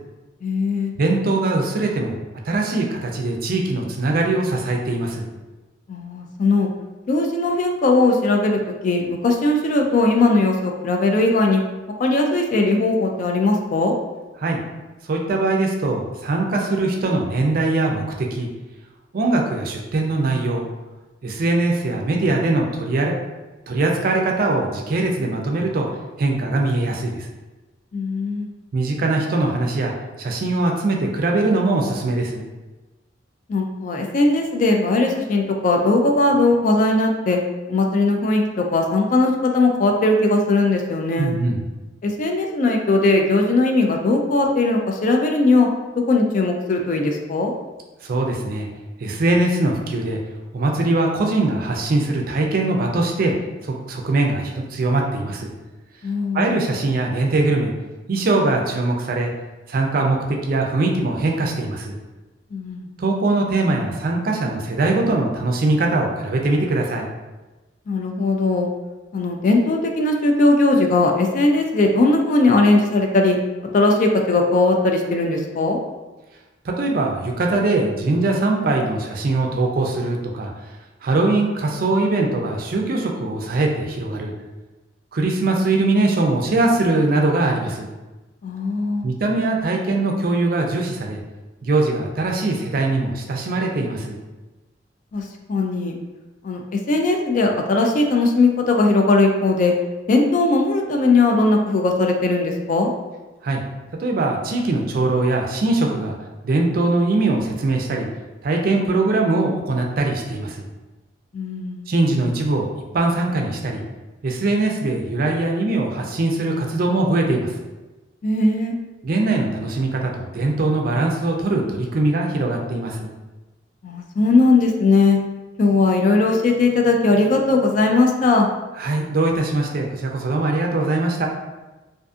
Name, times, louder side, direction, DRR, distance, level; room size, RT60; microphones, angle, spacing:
voice 1, 0.4-0.9 5.9-6.7 7.1-11.6 12.0-13.9 27.9-28.5 33.5-37.4 37.7-41.4 42.0-45.7 46.1-47.5 56.0-56.6 62.5-62.9 67.9-68.7 69.1-73.4 73.7-75.8 88.4-89.1 95.1-95.9 96.4-99.7 100.1-102.9 111.3-111.8 118.2-118.8 123.8-125.2 125.6-128.5, left 2 dB, 45° left, 3 dB, 0.3 m, -19 dB
voice 2, 0.9-2.1 2.5-5.2 14.4-14.6 15.1-18.5 19.1-20.6 21.2-23.1 23.7-25.9 26.2-27.3 28.7-29.9 30.2-32.4 41.2-41.6 48.0-48.7 49.0-50.2 50.5-53.3 53.6-55.5 56.3-57.7 58.1-59.3 59.7-60.2 60.4-61.9 63.0-67.1 76.6-80.5 81.0-84.3 85.1-87.9 89.0-91.2 91.6-94.2 103.4-103.6 104.0-106.1 106.4-108.1 108.4-110.7 111.9-112.7 112.9-113.8 114.2-117.5 119.0-123.1 128.8-131.3, right 2 dB, 50° right, 1 dB, 0.4 m, -21 dB
2.5 x 2.5 x 2.4 m, 1.1 s
head